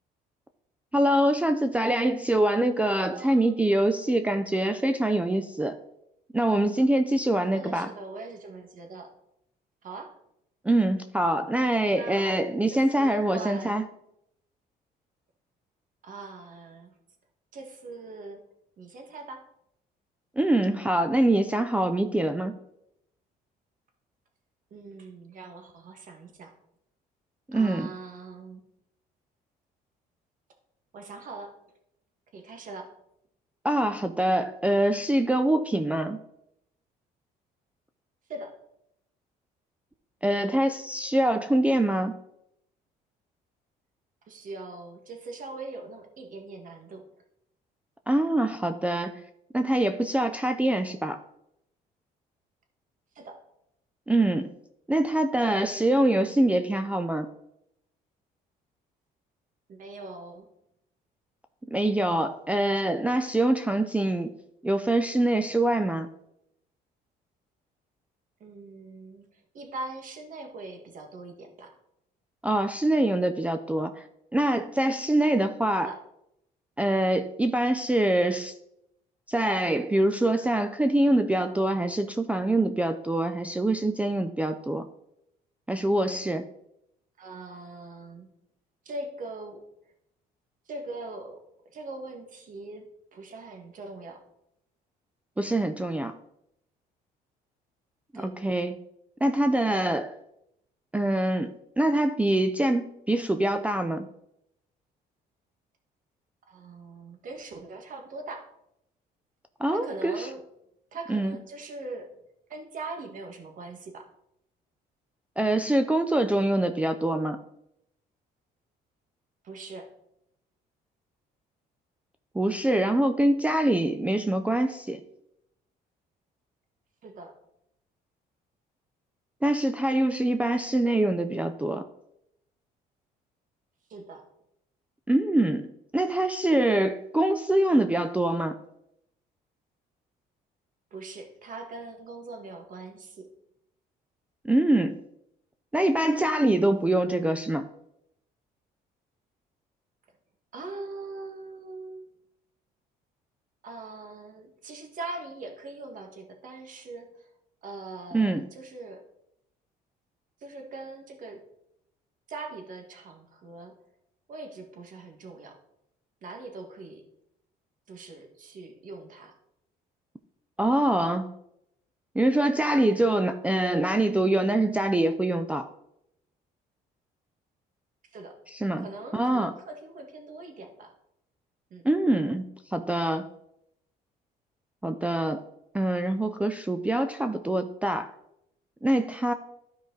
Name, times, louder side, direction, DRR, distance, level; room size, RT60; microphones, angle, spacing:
voice 1, 0.9-5.8 6.3-7.9 10.6-13.8 20.4-22.6 27.5-27.9 33.6-36.2 40.2-42.1 48.1-49.2 49.5-51.2 54.1-54.5 54.9-57.3 61.7-64.3 64.6-66.1 72.4-74.0 74.3-75.9 76.8-78.5 79.3-84.9 85.7-86.5 95.4-96.1 98.2-98.8 99.2-100.1 100.9-104.1 109.6-110.3 111.1-111.4 115.4-117.4 122.3-125.0 129.4-131.8 135.1-138.6 144.4-145.0 145.7-147.7 158.1-158.5 170.6-171.3 172.2-175.7 178.5-178.9 179.1-179.5 181.8-183.3 184.8-185.4 185.7-188.1 188.8-189.3, right 1 dB, 10° right, 8 dB, 0.4 m, -24 dB
voice 2, 3.0-3.6 7.5-9.1 9.8-10.1 11.9-12.4 12.7-13.8 16.0-16.9 17.5-18.4 18.8-19.4 24.7-26.5 27.5-28.6 30.9-31.5 32.3-32.9 38.3-38.5 44.3-47.0 53.1-53.4 59.7-60.5 68.4-71.7 75.8-76.0 87.2-88.3 88.8-89.6 90.7-91.4 91.7-94.2 98.1-98.3 106.5-108.5 109.7-110.4 110.9-112.1 112.5-114.1 119.4-119.9 127.0-127.3 133.9-134.2 140.9-143.3 150.5-152.1 153.6-157.3 157.6-159.0 160.4-161.4 162.3-163.7 164.3-165.6 166.2-167.0 167.9-169.4 178.1-178.4 178.8-180.9 181.7-181.8, right 3 dB, 50° right, 4 dB, 1.6 m, -41 dB
12.5 x 4.7 x 3.9 m, 0.80 s
cardioid pair, 110°, 17 cm